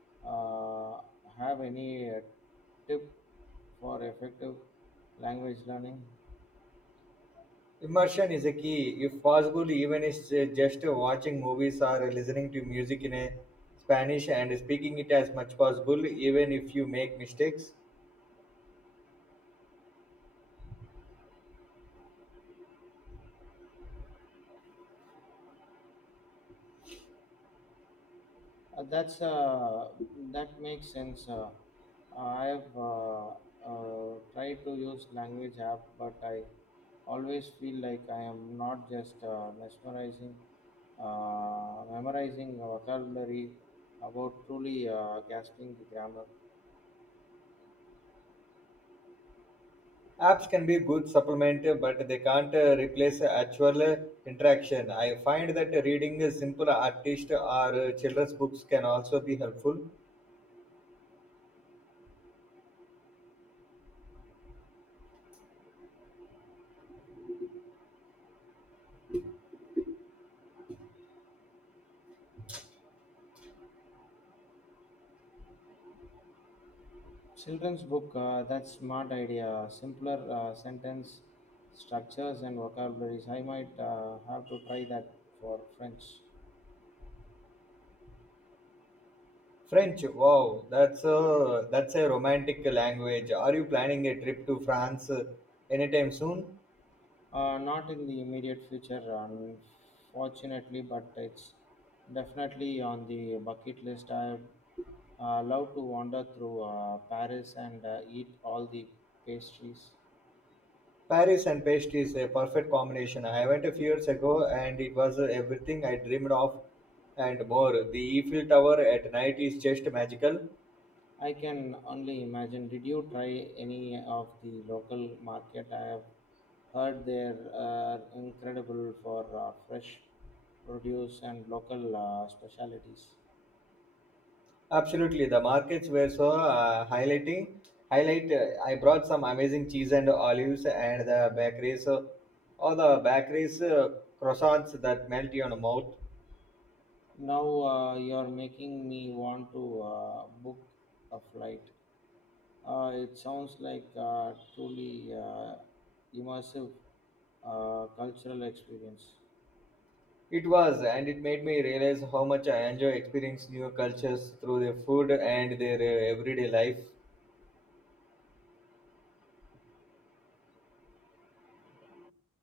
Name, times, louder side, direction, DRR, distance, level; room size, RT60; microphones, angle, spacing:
voice 1, 0.2-2.3 2.9-3.1 3.8-4.6 5.2-6.1 28.7-31.5 32.1-36.5 37.1-40.4 41.0-43.5 44.0-46.3 77.4-81.2 81.7-85.1 85.4-86.2 97.3-99.6 100.1-101.5 102.1-104.5 105.2-108.9 109.3-109.9 121.2-126.0 126.7-130.0 130.7-133.1 147.2-150.6 151.1-151.6 152.6-155.6 156.1-156.7 157.4-159.1, left 2 dB, 20° left, 2 dB, 2.1 m, -37 dB
voice 2, 7.8-13.3 13.9-17.7 26.9-27.0 50.2-59.8 66.9-67.5 69.1-69.2 69.8-69.9 72.5-72.6 73.4-73.5 89.7-95.3 95.7-96.5 111.1-116.5 117.2-120.4 134.7-137.5 137.9-142.0 142.6-143.9 144.2-145.8 160.3-166.8, equal, 5° right, 0 dB, 2.4 m, -28 dB
27.0 x 20.0 x 2.3 m, 0.40 s
wide cardioid pair, 65°, 35 cm